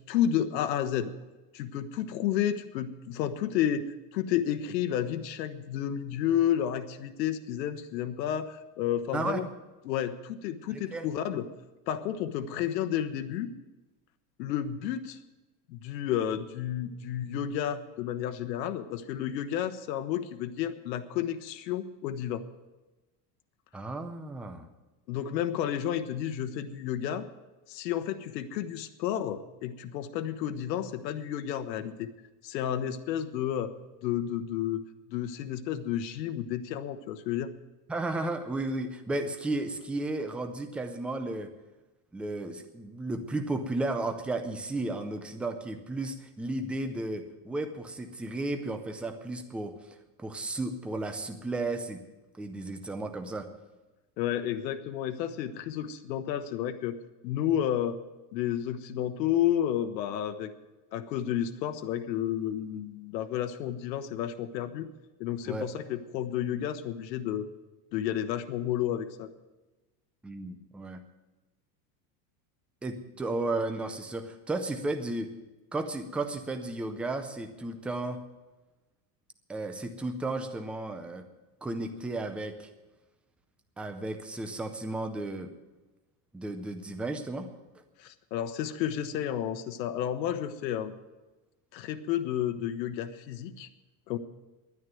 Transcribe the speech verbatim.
tout de A à Z. Tu peux tout trouver, tu peux, enfin, tout est, tout est écrit, la vie de chaque demi-dieu, leur activité, ce qu'ils aiment, ce qu'ils n'aiment pas. Euh, ah vraiment, ouais. ouais, tout est, tout okay. est trouvable. Par contre, on te prévient dès le début, le but du, euh, du, du yoga de manière générale, parce que le yoga, c'est un mot qui veut dire la connexion au divin. Ah. Donc même quand les gens ils te disent je fais du yoga, si en fait tu fais que du sport et que tu penses pas du tout au divin, c'est pas du yoga en réalité. C'est un espèce de, de, de, de, de c'est une espèce de gym ou d'étirement, tu vois ce que je veux dire? Oui, oui. Ben, ce qui est, ce qui est rendu quasiment le, le, le plus populaire, en tout cas ici en Occident, qui est plus l'idée de, ouais, pour s'étirer, puis on fait ça plus pour, pour, sou, pour la souplesse et, et des étirements comme ça. Ouais, exactement. Et ça, c'est très occidental. C'est vrai que nous, euh, les Occidentaux, euh, bah, avec, à cause de l'histoire, c'est vrai que le, le, la relation au divin s'est vachement perdue. Et donc, c'est ouais. pour ça que les profs de yoga sont obligés de, de y aller vachement mollo avec ça. Mmh, ouais. Et toi, euh, non, c'est sûr. Toi, tu fais du, quand tu, quand tu fais du yoga, c'est tout le temps, euh, c'est tout le temps justement euh, connecté avec avec ce sentiment de, de, de divin, justement? Alors, c'est ce que j'essaie, hein, c'est ça. Alors, moi, je fais euh, très peu de, de yoga physique, comme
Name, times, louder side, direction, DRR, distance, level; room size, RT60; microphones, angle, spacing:
voice 1, 0.1-1.1 1.5-3.9 4.1-9.5 9.8-11.5 11.9-13.5 14.4-15.2 15.7-22.4 25.1-27.3 27.7-32.1 32.4-33.7 34.0-34.8 35.1-37.5 54.2-57.0 57.2-58.0 58.3-60.5 60.9-64.9 65.2-67.5 67.9-69.3 88.0-90.9 91.7-93.7 94.1-94.2, left 10 dB, 90° left, 9 dB, 1.1 m, -31 dB
voice 2, 9.1-9.4 10.7-11.1 23.7-24.7 37.9-41.5 42.1-49.8 50.2-52.0 52.4-53.5 65.4-65.7 70.2-71.0 72.8-75.3 75.7-78.2 79.5-81.2 81.6-82.7 83.8-85.5 86.3-87.5, right 2 dB, 5° right, 7 dB, 0.4 m, -34 dB
11.0 x 9.7 x 9.1 m, 1.1 s
supercardioid pair, 145°, 49 cm